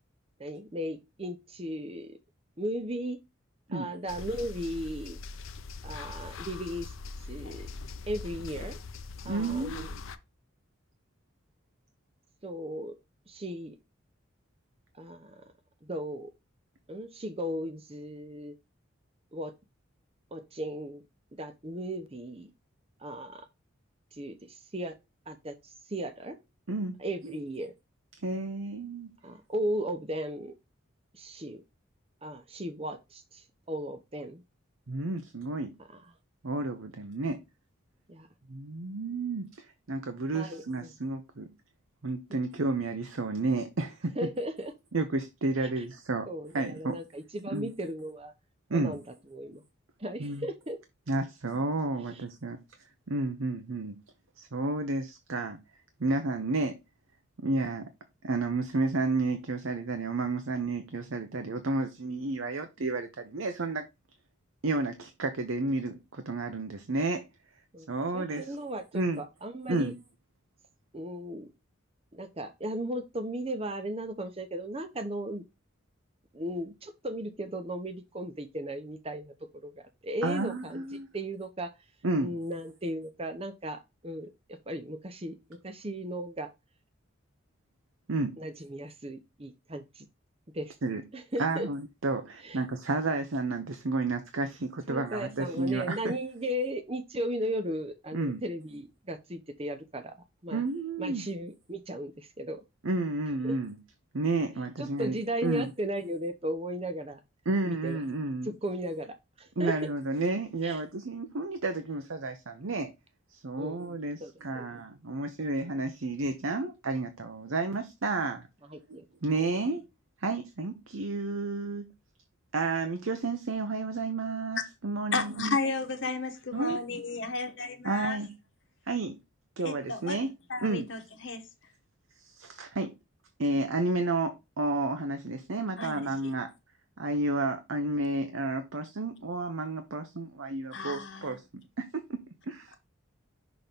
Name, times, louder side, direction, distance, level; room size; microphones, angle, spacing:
voice 1, 0.4-2.2 2.6-3.2 3.7-5.2 5.8-6.9 7.3-7.7 8.1-8.8 9.2-9.9 12.4-13.0 13.3-13.8 15.0-15.4 15.8-16.3 16.9-18.5 19.3-19.5 20.3-21.0 21.4-22.5 23.0-23.5 24.1-25.0 25.3-26.4 27.0-27.7 29.2-30.5 31.1-31.6 32.2-34.4 35.9-36.0 38.1-38.3 40.3-40.9 42.3-42.4 44.2-44.7 45.6-45.8 46.3-48.3 48.7-49.0 49.3-49.6 50.0-50.8 52.1-52.2 67.7-67.9 68.1-69.9 70.9-71.5 72.1-75.4 76.3-81.7 82.2-86.5 88.4-90.1 90.5-90.7 91.1-91.7 92.4-92.6 94.9-100.1 100.4-100.6 101.0-102.6 103.4-103.6 104.8-107.2 107.6-108.0 108.4-109.9 110.6-110.8 113.6-113.8 114.2-114.8 118.7-119.0 119.3-119.7, right 1 dB, 30° right, 0.8 m, -36 dB
sound 1, 4.1-10.2, left 3 dB, 75° left, 0.6 m, -42 dB
voice 2, 9.2-9.9 26.7-26.9 27.2-27.4 28.2-29.1 34.9-35.7 36.4-37.4 38.5-41.5 42.0-44.1 44.9-46.3 46.5-47.0 47.5-47.7 48.7-48.9 50.2-50.5 51.1-52.6 53.1-54.0 54.5-55.6 56.0-56.8 57.4-57.9 58.2-63.9 64.6-67.2 67.9-68.5 68.9-69.2 69.7-70.0 80.2-81.1 82.0-82.4 88.1-88.4 90.8-91.0 91.4-96.1 98.1-98.4 100.5-101.2 102.8-103.8 104.1-105.2 105.4-105.7 107.5-108.5 109.6-112.9 113.3-118.5 118.9-119.8 120.2-121.9 122.5-125.6 126.5-126.8 127.8-128.3 128.9-129.2 129.6-130.3 130.6-130.9 132.2-132.9 133.4-136.5 137.0-141.4 141.8-142.8, right 2 dB, 75° right, 0.8 m, -31 dB
voice 3, 125.1-128.2 129.6-130.2 130.5-131.4 135.8-136.0 140.7-141.4, left 3 dB, 60° left, 1.1 m, -33 dB
6.0 x 3.7 x 5.3 m
head